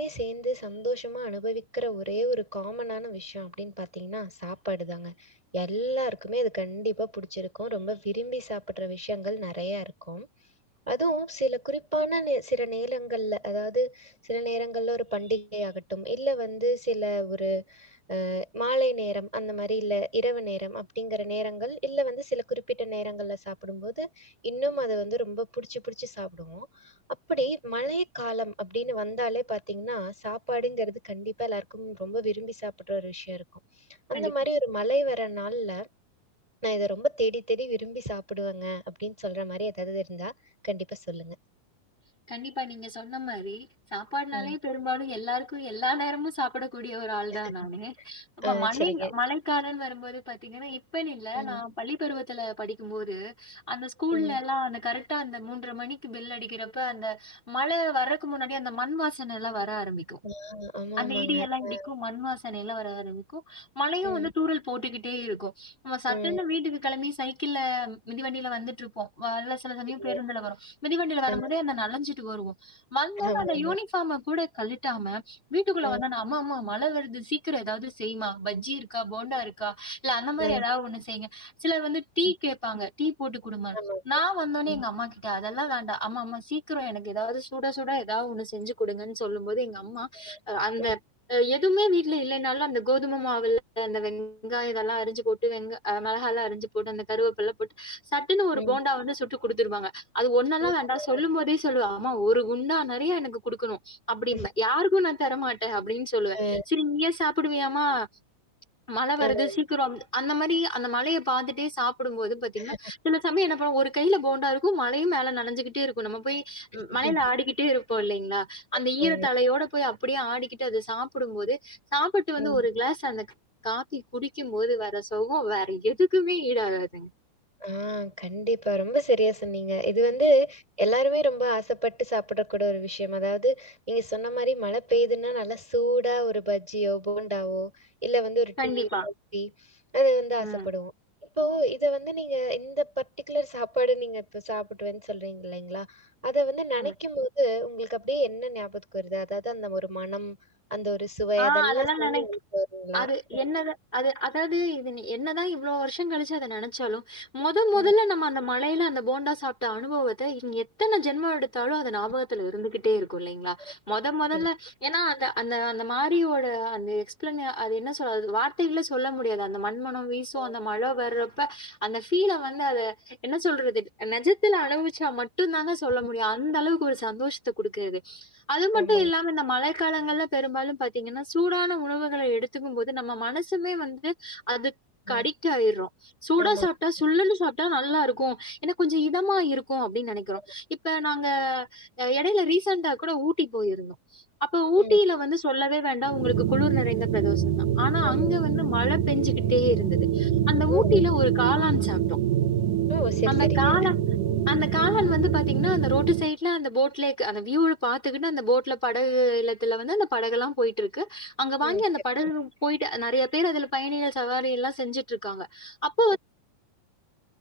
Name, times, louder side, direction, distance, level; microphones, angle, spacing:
voice 1, 0.0-10.3 10.9-26.9 27.3-33.4 34.1-35.9 36.6-40.3 40.6-41.4 44.3-44.6 47.3-47.5 48.4-49.1 51.3-51.6 54.1-54.4 60.2-61.9 64.0-64.3 66.1-66.4 70.0-70.2 71.3-71.5 73.2-73.8 75.8-76.0 80.4-80.6 82.2-82.3 83.7-84.0 84.7-84.8 90.3-90.4 90.8-90.9 98.5-98.8 100.6-101.2 104.3-104.5 106.3-106.6 109.2-109.6 112.6-112.8 116.7-117.2 119.0-119.3 122.4-122.6 127.6-140.9 141.4-150.4 150.7-153.1 153.3-153.5 157.7-157.9 164.3-164.5 170.4-170.5 176.0-176.1 178.7-179.1 185.1-185.3 186.4-186.7 194.8-195.0 198.0-198.3 200.7-201.0 202.9-203.8 211.6-211.8 212.2-212.3, right 1 dB, 10° right, 7.1 m, -29 dB
voice 2, 42.3-60.2 61.0-83.8 84.0-91.0 91.3-108.1 108.9-123.3 123.6-127.1 138.6-139.1 140.4-140.7 146.8-146.9 151.4-152.3 152.9-184.7 185.1-185.9 186.2-202.2 203.3-203.9 204.5-216.2, equal, 15° left, 5.8 m, -27 dB
sound 1, 196.1-206.3, right 10 dB, 70° right, 2.7 m, -25 dB
omnidirectional pair, 3.9 m